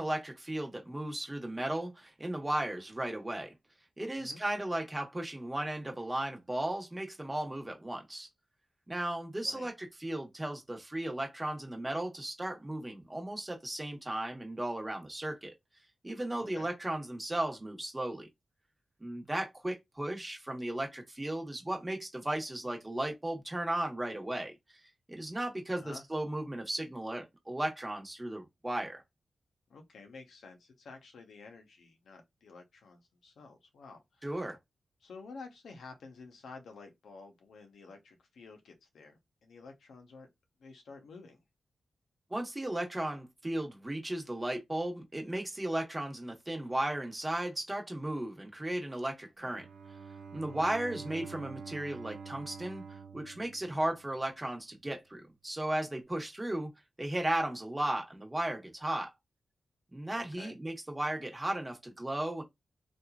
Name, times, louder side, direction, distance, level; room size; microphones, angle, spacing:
voice 1, 0.0-3.5 4.0-8.3 8.9-15.5 16.0-18.3 19.0-24.5 25.1-29.0 34.2-34.6 42.3-49.7 50.3-56.7 57.0-59.1 59.9-62.4, right 1 dB, 20° right, 1.1 m, -35 dB
voice 2, 29.7-34.3 35.0-40.3 40.6-41.4 50.4-50.7 60.1-60.6, left 4 dB, 90° left, 0.7 m, -51 dB
Bowed string instrument, 49.4-54.4, right 6 dB, 80° right, 0.6 m, -47 dB
2.9 x 2.4 x 2.3 m
cardioid pair, 55°, 0 cm